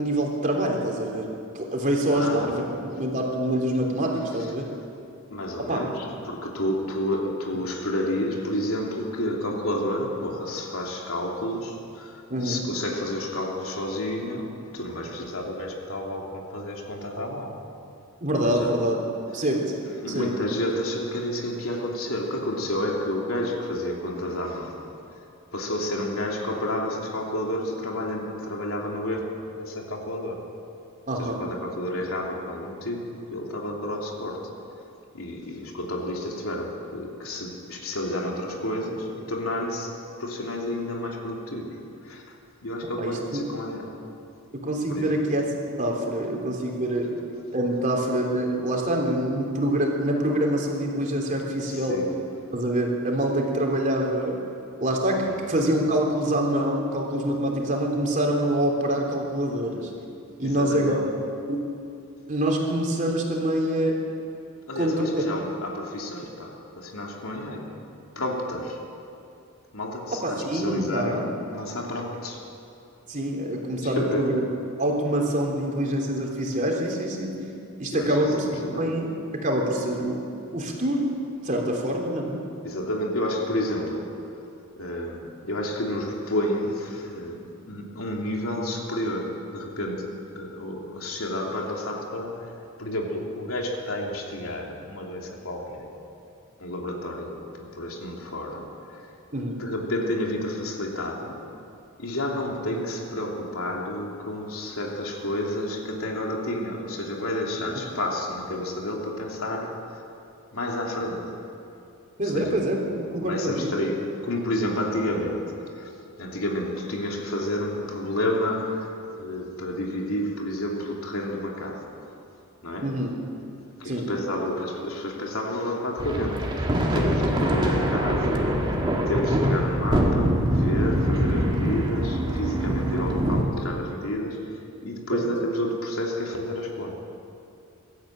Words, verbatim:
nível de trabalho, estás a ver? Veio só ajudar, aumentar no mundo dos matemáticos, estás a ver? Mais ou menos, porque tu, tu, tu esperarias, por exemplo, que a calculadora, se faz cálculos, uhum. se consegue fazer os cálculos sozinho, tu não vais precisar do gajo que está lá para fazer as contas lá. Verdade, verdade. Sim, sim. Muita gente achando que era isso que ia acontecer. O que aconteceu é que o gajo que fazia contas à mão passou a ser um gajo que operava essas calculadoras e trabalhava, trabalhava no erro dessa calculadora. Ah. Ou seja, quando a calculadora é rápida por algum motivo, ele estava para o suporte. E, e os contabilistas tiveram que se especializar noutras coisas e tornarem-se profissionais ainda mais produtivos. E eu acho que é uma coisa como é. Eu consigo ver aqui essa metáfora, eu consigo ver a metáfora, lá está, no programa, na programação de inteligência artificial. Estás a ver? A malta que trabalhava, lá está, que faziam cálculos à mão, cálculos matemáticos à mão, começaram a operar calculadoras. E nós agora, nós começamos também a... Aliás, mas já há profissões, pá, relacionadas com ele, própters. Malta que se especializar, lançar própters. Sim, a começar a automação de inteligências artificiais, sim, sim, sim. Isto acaba por ser também, acaba por ser o, o futuro, de certa forma, não é? Exatamente, eu acho que, por exemplo, eu acho que nos põe a um nível superior. De repente, a sociedade vai passar para, por exemplo, o gajo que está a investigar uma doença qualquer, um laboratório por este mundo fora, de repente tem a vida facilitada e já não tem que se preocupar com certas coisas que até agora tinha. Ou seja, vai deixar espaço na cabeça dele para pensar mais à frente. Pois é, pois é. Vai se abstrair. Como, por exemplo, antigamente. Antigamente tu tinhas que fazer um problema para dividir, por exemplo, o terreno de uma casa. Não é? Uhum. Que tu pensava, as pessoas pensavam no matemáticamente. Temos de jogar no mapa, ver, fazer medidas, fisicamente ele calcular as medidas e depois ainda temos outro processo que é fazer as contas.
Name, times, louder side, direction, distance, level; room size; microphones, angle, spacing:
voice 1, 0.0-4.7 5.6-5.8 12.3-12.6 18.2-19.0 19.3-19.8 20.1-20.3 31.1-31.4 43.0-43.4 44.5-47.1 47.5-52.0 52.5-54.4 54.8-59.9 60.4-61.0 61.5-61.6 62.3-64.0 64.8-65.2 70.2-71.3 73.1-74.5 74.8-77.4 77.8-80.2 80.5-81.1 81.4-82.4 99.3-99.6 112.2-112.8 113.1-113.7 122.8-123.2 123.8-124.1 135.1-135.2, right 1 dB, 35° right, 3.4 m, -25 dB
voice 2, 2.1-2.6 4.4-4.5 5.3-17.6 18.4-18.7 20.0-24.9 25.5-30.4 31.2-34.6 35.1-42.4 42.6-44.1 44.9-45.2 51.7-52.2 55.3-55.5 60.4-61.2 64.7-67.8 68.1-68.9 69.7-72.5 73.8-74.4 77.9-79.0 82.6-84.3 84.8-95.9 96.6-99.1 99.6-101.5 102.0-109.9 110.5-111.4 112.2-115.9 116.2-122.0 122.6-123.0 123.8-128.7 129.0-137.0, left 1 dB, 75° left, 3.1 m, -30 dB
sound 1, 126.0-133.4, equal, 20° right, 1.9 m, -24 dB
22.5 x 13.5 x 8.8 m
head